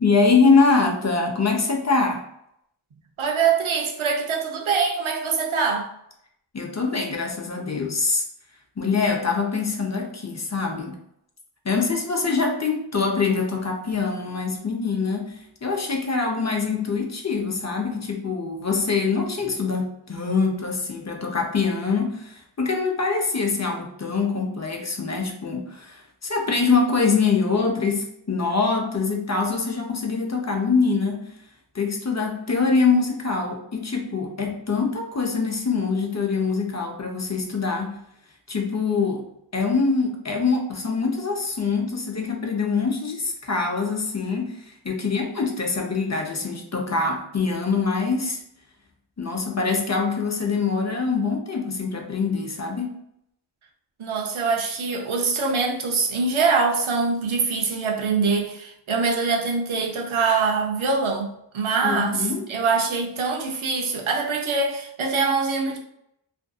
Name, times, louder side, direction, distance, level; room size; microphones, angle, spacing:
voice 1, 0.0-2.2 6.5-8.2 8.8-11.0 11.6-31.3 31.7-38.0 38.5-39.3 39.5-48.4 49.2-52.9 61.8-62.5, left 4 dB, 35° left, 0.5 m, -24 dB
voice 2, 3.2-5.9 54.0-65.8, right 4 dB, 85° right, 0.6 m, -24 dB
2.5 x 2.5 x 2.3 m
wide cardioid pair, 50°, 47 cm